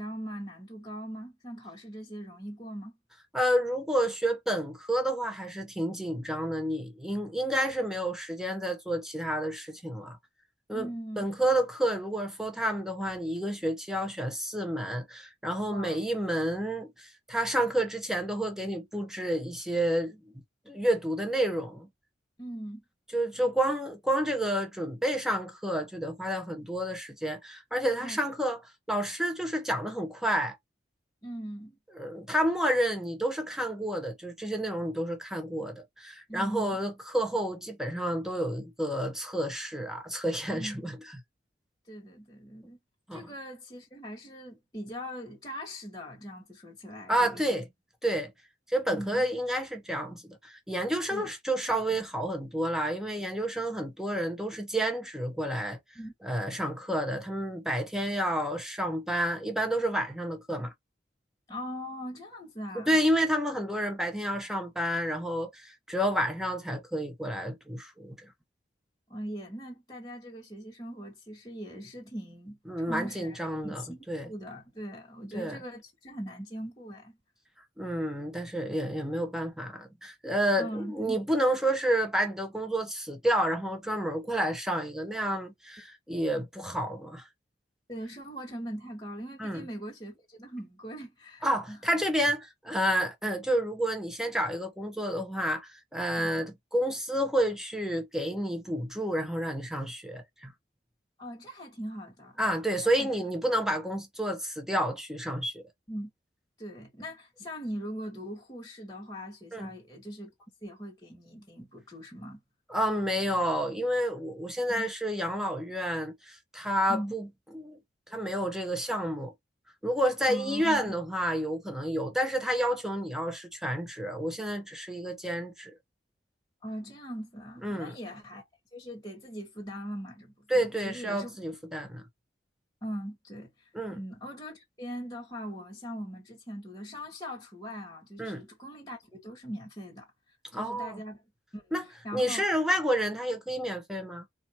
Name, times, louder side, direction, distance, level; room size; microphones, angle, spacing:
voice 1, 0.0-2.9 10.7-11.3 15.7-16.0 22.4-22.8 28.0-28.2 31.2-31.8 36.3-36.8 40.5-40.8 41.9-42.8 43.1-47.6 48.9-49.2 51.1-51.3 55.9-56.1 61.5-63.0 69.1-73.4 73.6-77.2 80.6-81.2 87.9-91.8 101.2-102.4 102.8-103.3 105.9-106.1 106.6-110.3 110.6-112.4 114.7-114.8 116.9-117.2 120.3-120.9 126.6-128.4 128.7-131.4 132.8-133.5 133.9-140.0 140.5-141.2 141.5-141.8 142.0-142.4, equal, 20° left, 1.6 m, -40 dB
voice 2, 3.3-10.2 10.7-10.9 11.2-20.2 20.7-21.9 23.1-28.6 28.9-30.6 32.0-41.2 43.1-43.3 47.1-47.7 48.0-48.3 48.7-55.8 56.2-60.7 62.7-68.3 72.7-74.3 75.3-75.6 77.8-87.2 89.4-89.7 91.4-100.5 102.4-105.7 109.5-109.7 112.7-117.3 117.5-117.8 118.1-119.3 119.8-125.7 127.6-128.0 130.5-132.0 133.7-134.0 138.2-138.4 140.5-141.0 141.7-141.8 142.1-144.2, right 1 dB, 5° right, 0.9 m, -30 dB
4.1 x 2.7 x 2.9 m
head